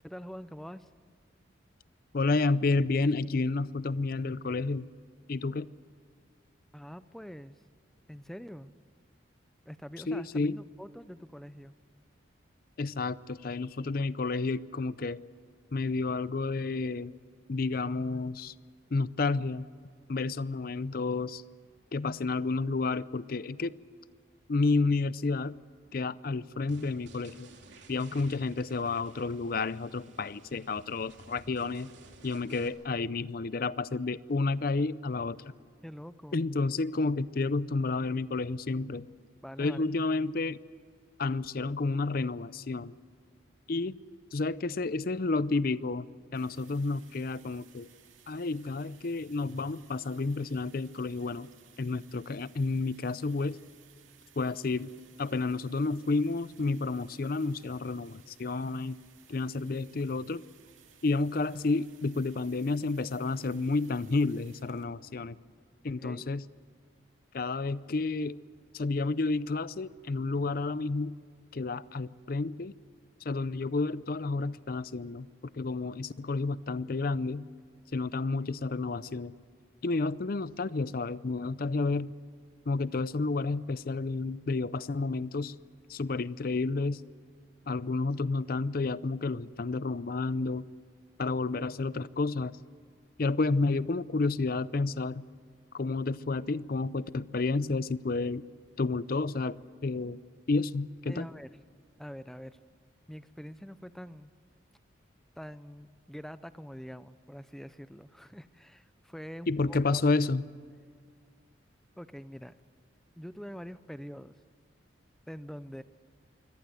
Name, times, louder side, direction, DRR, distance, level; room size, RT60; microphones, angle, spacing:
voice 1, 0.0-0.9 6.7-7.6 8.1-8.7 9.7-11.7 35.8-36.4 39.4-39.9 66.0-66.3 101.1-101.5 102.0-102.6 103.1-104.3 105.4-110.0 112.0-112.6 113.2-114.4 115.3-115.8, equal, ahead, 14 dB, 0.5 m, -45 dB
voice 2, 2.1-4.9 5.3-5.7 10.1-10.6 12.8-15.2 15.7-17.1 17.5-18.5 18.9-19.7 20.1-21.4 21.9-23.7 24.5-25.6 25.9-27.5 27.9-31.9 32.2-35.4 36.3-39.1 39.6-40.6 41.2-42.9 43.7-43.9 44.3-46.1 46.3-47.9 48.3-51.5 51.8-53.6 54.4-54.9 55.2-59.0 59.3-60.4 61.0-65.4 65.8-66.4 67.3-68.4 68.7-71.1 71.5-72.7 73.2-75.3 75.5-77.5 77.9-79.3 79.8-82.1 82.7-85.5 85.9-87.0 87.7-90.7 91.2-92.5 93.2-95.3 95.7-98.4 98.8-100.2 100.5-101.3 109.5-110.4, left 3 dB, 50° left, 18 dB, 0.5 m, -30 dB
sound 1, 26.7-32.7, right 3 dB, 65° right, 2.8 m, -55 dB
sound 2, 46.3-64.9, right 8 dB, 90° right, 2.3 m, -60 dB
23.5 x 17.5 x 7.8 m, 2.1 s
head